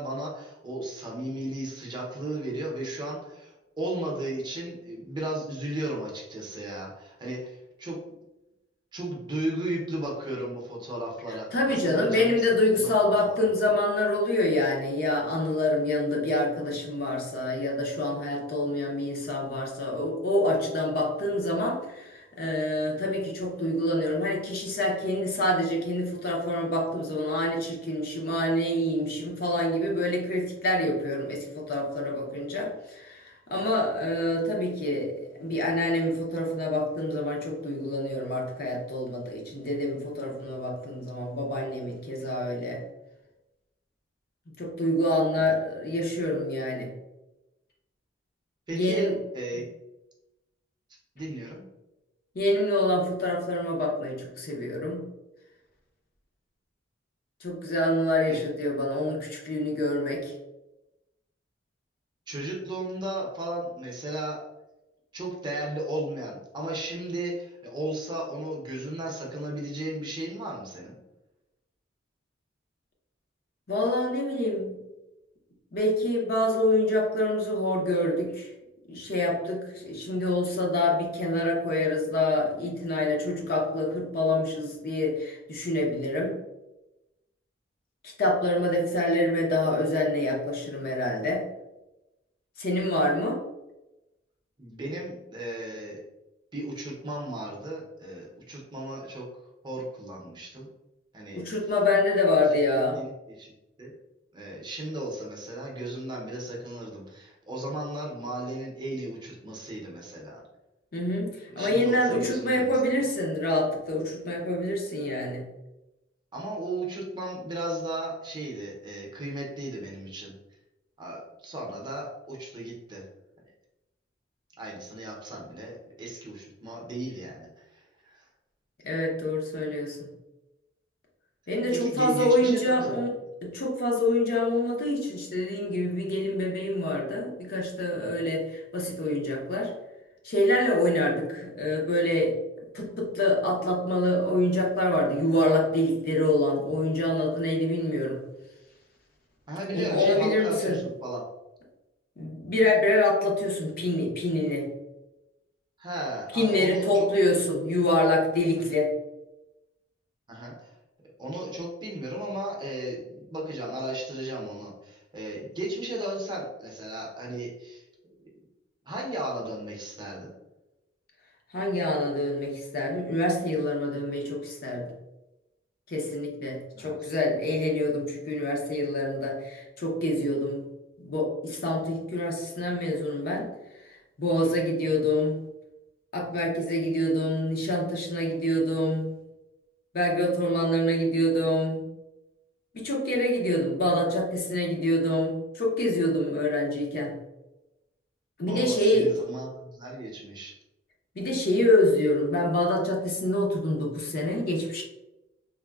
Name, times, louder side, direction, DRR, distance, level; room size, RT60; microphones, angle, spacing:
voice 1, 0.0-8.0 8.9-12.3 12.6-13.5 45.3-45.5 48.7-49.1 49.3-49.6 51.2-51.6 58.2-58.5 62.3-64.4 65.1-71.0 94.6-96.0 96.5-99.2 99.6-100.7 101.1-101.5 102.9-103.5 103.8-103.9 104.3-110.4 111.6-112.8 116.3-120.4 121.0-123.0 124.6-128.3 131.7-132.9 149.5-151.2 155.8-157.1 160.3-160.7 161.2-167.8 168.9-170.3 176.7-177.1 198.5-200.5, right 1 dB, 25° right, -2 dB, 0.6 m, -35 dB
voice 2, 11.5-35.1 35.4-42.8 44.6-46.9 48.7-49.1 52.4-55.1 57.4-60.3 73.7-74.8 75.7-78.5 78.9-86.4 88.0-91.4 92.6-93.4 101.3-103.0 110.9-115.5 128.8-130.0 131.5-133.1 133.4-139.7 140.2-148.2 149.7-150.8 152.2-154.6 156.3-158.9 171.5-174.8 175.9-180.6 181.0-183.5 184.2-185.4 186.1-189.1 189.9-191.8 192.7-197.1 198.4-199.1 201.2-204.8, left 1 dB, 55° left, 0 dB, 0.6 m, -26 dB
3.4 x 2.0 x 2.2 m, 0.96 s
head